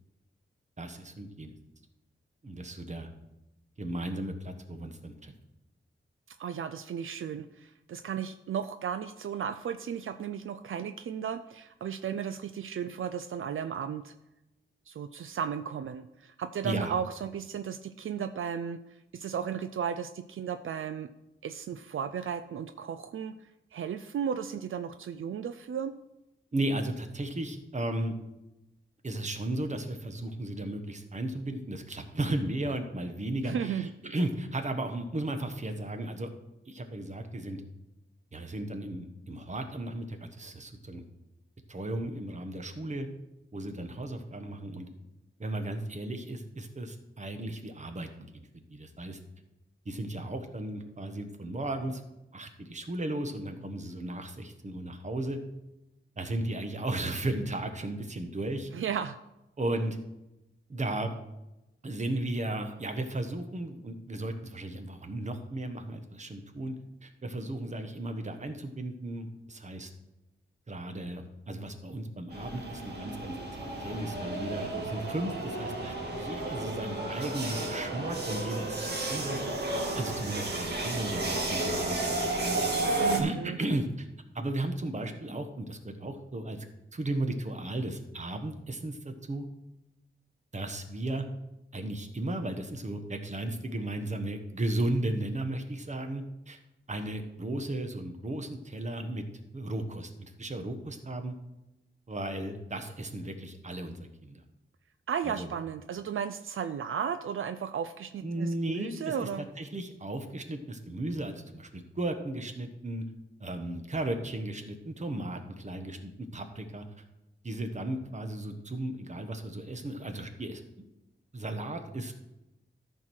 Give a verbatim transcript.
Das ist und jenes ist. Und das ist so der gemeinsame Platz, wo wir uns dann treffen. Oh ja, das finde ich schön. Das kann ich noch gar nicht so nachvollziehen. Ich habe nämlich noch keine Kinder, aber ich stelle mir das richtig schön vor, dass dann alle am Abend so zusammenkommen. Habt ihr dann Ja. auch so ein bisschen, dass die Kinder beim, ist das auch ein Ritual, dass die Kinder beim Essen vorbereiten und kochen helfen oder sind die dann noch zu jung dafür? Ne, also tatsächlich, ähm, ist es schon so, dass wir versuchen, sie da möglichst einzubinden. Das klappt mal mehr und mal weniger. Hat aber auch, muss man einfach fair sagen, also ich habe ja gesagt, die sind ja, wir sind dann im im Hort am Nachmittag, also das ist sozusagen Betreuung im Rahmen der Schule, wo sie dann Hausaufgaben machen. Und wenn man ganz ehrlich ist, ist das eigentlich wie Arbeiten geht für die. Das heißt, die sind ja auch dann quasi von morgens acht geht die Schule los und dann kommen sie so nach sechzehn Uhr nach Hause. Da sind die eigentlich auch so für den Tag schon ein bisschen durch. Ja. Und da sind wir, ja, wir versuchen, und wir sollten es wahrscheinlich einfach auch noch mehr machen, als wir es schon tun. Wir versuchen, sage ich, immer wieder einzubinden. Das heißt, gerade, also was bei uns beim Abendessen ganz, ganz extrem ist, weil jeder wir sind fünf, das heißt, jeder so seinen eigenen Geschmack und jeder ist anders. Also zumindest aber wir haben zum Beispiel auch, und das gehört auch so als zu dem Ritual des Abendessens dazu, dass wir eigentlich immer, weil das ist so der kleinste gemeinsame gesunde Nenner, möchte ich sagen, eine große, so einen großen Teller mit Rohkost, mit frischer Rohkost haben, weil das essen wirklich alle unsere Kinder. Ah ja, Also spannend. Also du meinst Salat oder einfach aufgeschnittenes Ne, Gemüse das ist oder? tatsächlich aufgeschnittenes Gemüse, also zum Beispiel Gurken geschnitten, ähm, Karöttchen geschnitten, Tomaten klein geschnitten, Paprika, diese dann quasi so zum, egal was wir so essen, also hier ist Salat ist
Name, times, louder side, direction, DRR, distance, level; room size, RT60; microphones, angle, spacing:
voice 1, 0.8-1.5 2.4-3.1 3.8-5.3 16.6-16.9 26.5-28.1 29.0-36.3 36.7-37.6 38.3-41.0 41.7-43.1 43.5-44.9 45.4-49.2 49.8-52.0 52.3-55.4 56.2-58.7 59.6-60.0 60.7-61.2 61.8-66.8 67.0-69.9 70.7-79.4 79.9-82.5 83.0-84.1 84.3-86.6 86.9-89.4 90.5-91.2 91.7-96.6 96.9-101.3 102.1-104.4 105.2-105.5 108.2-113.0 113.4-116.8 117.4-120.6 121.3-122.1, right 1 dB, 35° right, 6 dB, 1.2 m, -35 dB
voice 2, 6.4-14.1 14.9-18.8 19.1-21.1 21.4-23.3 23.7-25.9 33.4-33.9 58.7-59.2 83.0-83.6 105.1-109.4, right 8 dB, 75° right, 10 dB, 0.5 m, -34 dB
sound 1, 72.3-83.2, right 2 dB, 50° right, 2.0 m, -32 dB
13.5 x 4.6 x 6.2 m, 0.94 s
wide cardioid pair, 120°, 21 cm